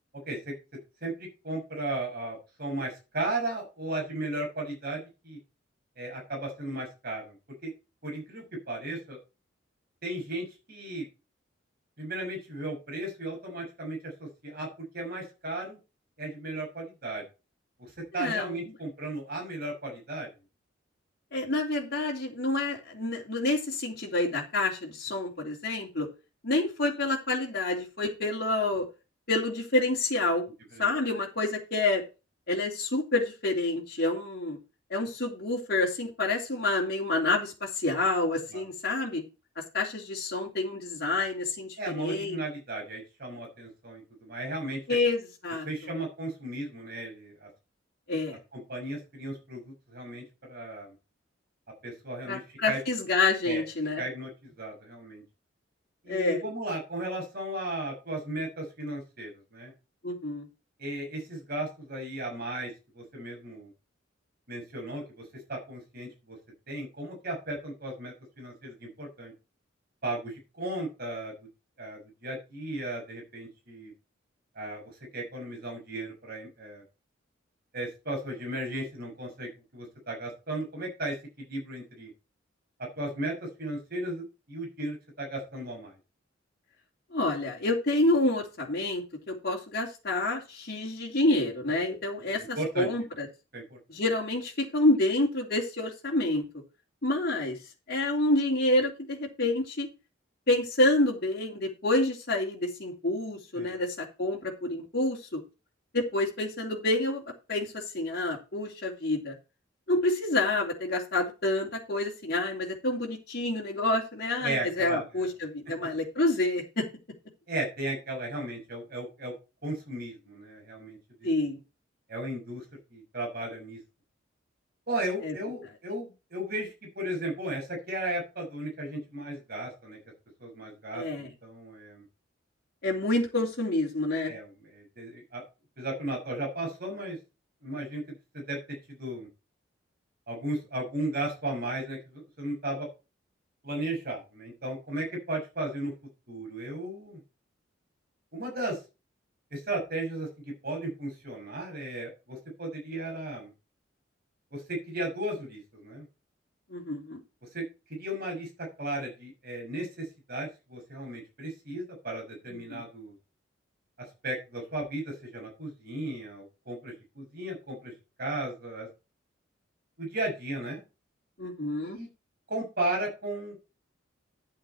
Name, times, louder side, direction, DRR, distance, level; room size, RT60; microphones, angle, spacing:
voice 1, 1.0-5.4 6.0-7.4 7.6-7.7 8.0-9.2 10.0-11.1 12.0-14.7 14.9-15.8 16.2-17.2 18.1-20.3 30.7-30.9 38.5-38.6 41.8-44.8 45.6-47.5 48.5-50.9 51.8-52.4 52.7-52.8 53.4-53.6 54.0-55.2 56.0-59.7 60.8-63.7 64.5-65.2 65.5-66.4 66.7-69.3 70.0-71.3 71.8-73.9 74.5-74.8 75.1-76.8 77.7-82.1 83.0-85.9 91.9-92.0 92.4-92.9 93.5-93.8 103.6-103.7 114.4-115.3 117.5-119.3 119.6-121.3 122.1-122.6 122.9-123.8 124.9-130.0 130.4-132.0 134.2-135.4 135.8-137.2 137.6-139.3 140.3-142.9 143.6-145.9 146.3-147.2 148.3-148.8 149.5-150.3 150.6-153.5 154.5-156.0 157.5-157.6 157.9-158.5 158.8-163.1 164.2-167.9 168.2-168.9 170.0-170.8 171.8-172.1 172.5-173.6, right 1 dB, 50° right, 0 dB, 6.3 m, -35 dB
voice 2, 18.1-18.5 21.3-26.1 26.4-28.8 29.3-30.4 30.8-32.0 32.5-34.6 34.9-39.2 39.6-42.4 44.9-45.7 48.1-48.4 52.3-54.0 56.1-56.4 60.0-60.5 87.1-93.3 93.9-96.4 97.0-97.6 97.9-99.9 100.5-105.4 105.9-107.2 107.5-109.3 109.9-116.8 121.2-121.6 125.2-125.3 130.9-131.3 132.8-134.3 156.7-157.2 162.5-162.8 171.4-172.0, left 2 dB, 55° left, -2 dB, 3.1 m, -28 dB
9.9 x 8.8 x 4.5 m, 0.29 s
head